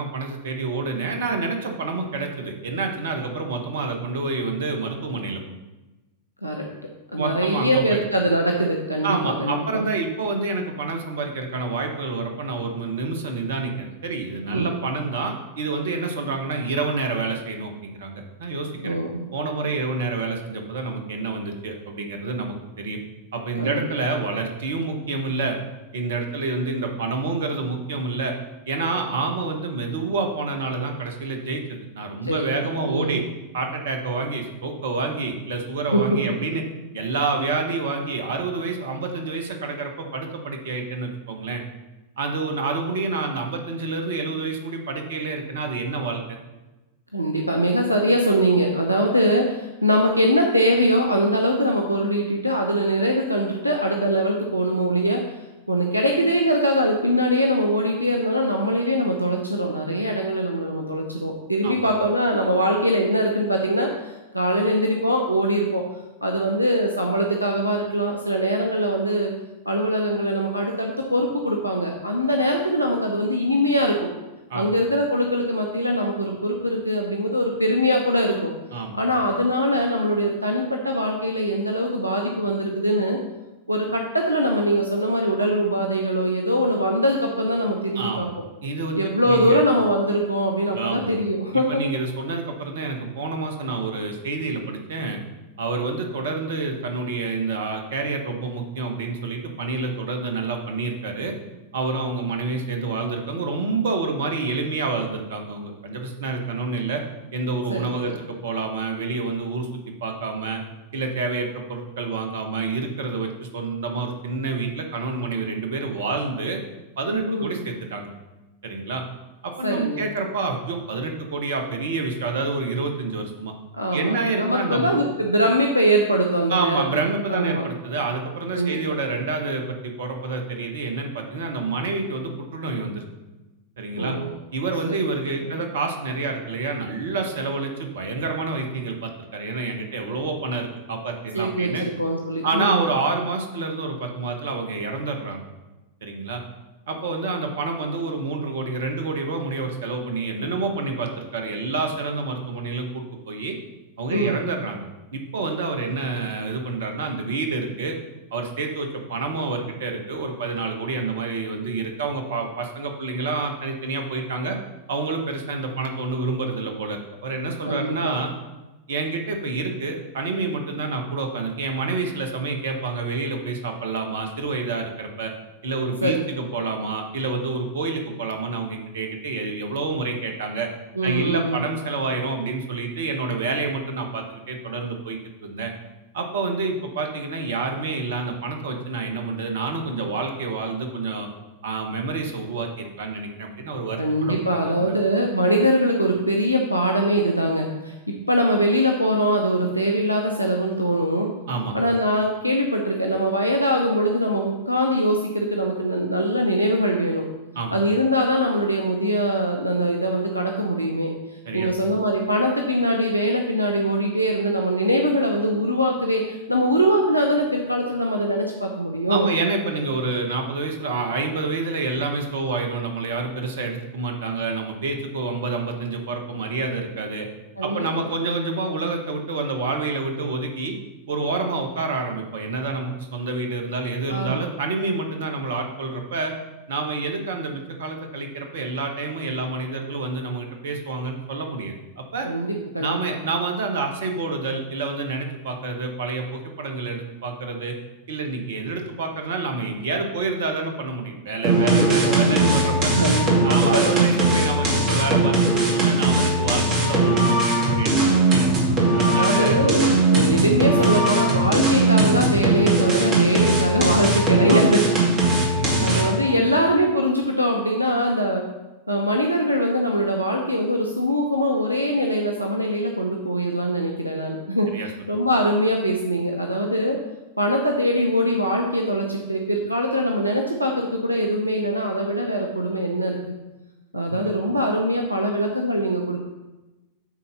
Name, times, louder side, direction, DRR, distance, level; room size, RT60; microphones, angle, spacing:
voice 1, 0.0-5.4 7.2-8.0 9.0-19.0 19.3-23.0 23.3-25.6 25.9-28.3 28.7-33.2 33.5-36.6 36.9-41.6 42.2-46.4 61.6-61.9 74.5-74.8 78.7-79.0 87.9-88.3 88.6-89.6 90.7-91.1 91.5-95.2 95.6-101.3 101.7-107.0 107.3-109.7 110.0-110.6 110.9-116.6 117.0-118.1 118.6-119.0 119.4-123.5 123.9-125.0 126.5-133.0 133.8-134.2 134.5-141.9 142.4-145.4 146.0-146.4 146.9-153.6 154.0-154.8 155.1-157.9 158.3-164.6 164.9-168.3 168.9-175.3 175.6-180.7 181.0-185.7 186.1-191.3 191.6-194.9 201.5-201.8 207.5-207.8 211.4-211.7 219.1-227.3 227.6-230.8 231.1-236.3 236.7-242.3 242.8-247.8 248.1-252.9 253.4-259.6 264.5-264.8 265.4-266.6 274.7-274.9 284.1-284.3, right 3 dB, 60° right, 4 dB, 1.2 m, -28 dB
voice 2, 7.1-9.8 14.5-14.8 18.8-19.3 23.6-23.8 32.2-32.4 32.8-33.2 35.9-36.2 47.1-55.2 55.7-65.8 66.2-69.3 69.7-74.1 74.5-78.5 78.9-83.2 83.7-88.3 88.9-91.9 107.7-108.2 117.3-117.5 119.6-120.0 123.7-127.6 128.5-128.8 133.9-134.3 134.8-134.9 135.4-135.6 141.3-142.8 154.1-154.4 167.6-168.2 176.0-176.1 181.0-181.6 194.0-197.9 198.3-201.3 201.7-207.3 207.7-211.1 211.5-219.3 227.6-228.1 234.1-234.5 242.2-242.9 251.6-253.8 259.1-264.8 265.8-268.4 268.9-274.7 275.1-277.0 277.4-283.2 283.9-286.2, equal, 90° right, 2 dB, 0.8 m, -22 dB
sound 1, 251.4-266.2, right 2 dB, 35° right, 2.6 m, -20 dB
8.9 x 4.1 x 5.8 m, 1.1 s
figure-of-eight pair, 90°, 0 cm